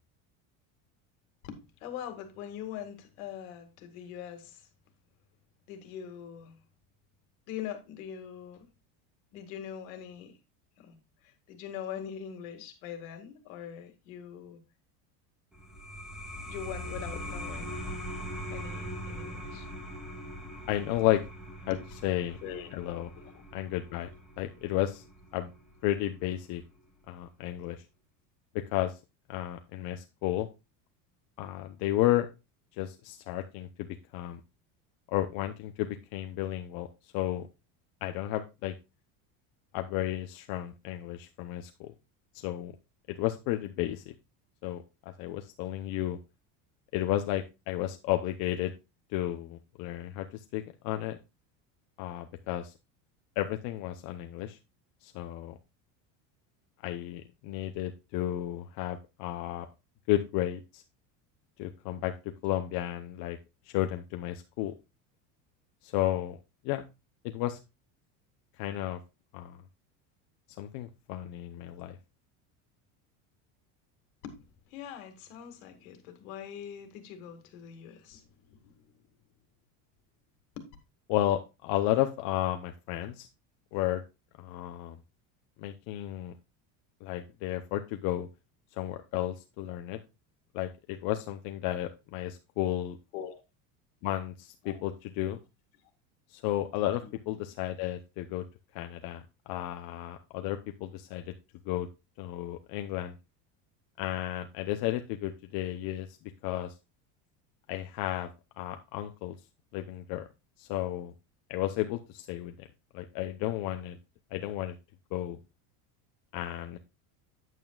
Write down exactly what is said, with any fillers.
Oh, well, but when you went uh, to the U S, did you do you know do you did you know any no, did you know any English by then, or you you went without knowing any any English? I know like how to say hello and goodbye. Like it was a pretty basic uh, English because uh, in my school uh, they were just starting to become or wanting to become bilingual. So I don't have like a very strong English from my school. So it was pretty basic. So as I was telling you, it was like I was obligated to learn how to speak on it uh, because everything was on English. So I needed to have uh, good grades to come back to Colombia and like show them to my school. So yeah, it was kind of uh, something funny in my life. Yeah, it sounds like it, but why did you go to the U S? Well, a lot of uh, my friends were uh, making like the effort to go somewhere else to learn it. Like it was something that my school wants people to do. So a lot of people decided to go to Canada. Uh, other people decided to go to England, and I decided to go to the U S because I have uh, uncles living there, so I was able to stay with them. Like I don't want it. I don't want it to go and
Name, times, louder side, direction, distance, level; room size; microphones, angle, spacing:
voice 1, 1.4-4.7 5.7-6.6 7.5-8.7 9.3-10.4 10.8-11.0 11.2-14.6 16.5-17.9 18.5-19.7 21.7-22.7 23.2-23.4 74.2-79.0 80.6-80.7 93.1-93.4 94.6-94.8 95.2-95.3 97.0-97.1, left 9 dB, 80° left, 2.1 m, -43 dB
sound 1, 15.5-26.7, equal, ahead, 2.6 m, -42 dB
voice 2, 20.7-21.2 21.6-21.8 22.0-22.4 22.7-23.1 23.5-24.1 24.4-25.0 25.3-25.5 25.8-26.6 27.1-27.8 28.5-29.0 29.3-30.5 31.4-32.3 32.8-33.7 34.1-34.4 35.1-37.5 38.0-38.7 39.7-41.9 42.3-42.7 43.1-44.1 44.6-44.8 45.2-46.2 46.9-48.7 49.1-51.2 52.0-52.7 53.4-54.6 55.0-55.6 56.8-59.7 60.1-60.8 61.6-62.1 62.4-63.4 63.7-64.7 65.8-66.4 66.6-66.9 67.2-67.6 68.6-69.0 69.3-69.6 70.6-72.0 81.1-83.3 83.7-84.0 84.4-85.0 85.6-86.3 87.0-88.3 88.7-90.0 90.5-93.0 94.0-95.4 96.3-98.5 98.7-101.3 101.7-101.9 102.2-103.2 104.0-106.1 106.4-106.7 107.7-108.3 108.6-109.4 109.7-110.3 110.6-111.1 111.5-112.7 112.9-114.0 114.3-114.8 115.1-115.4 116.3-116.8, left 13 dB, 60° left, 0.8 m, -32 dB
9.1 x 8.3 x 2.4 m
cardioid pair, 145°, 40 cm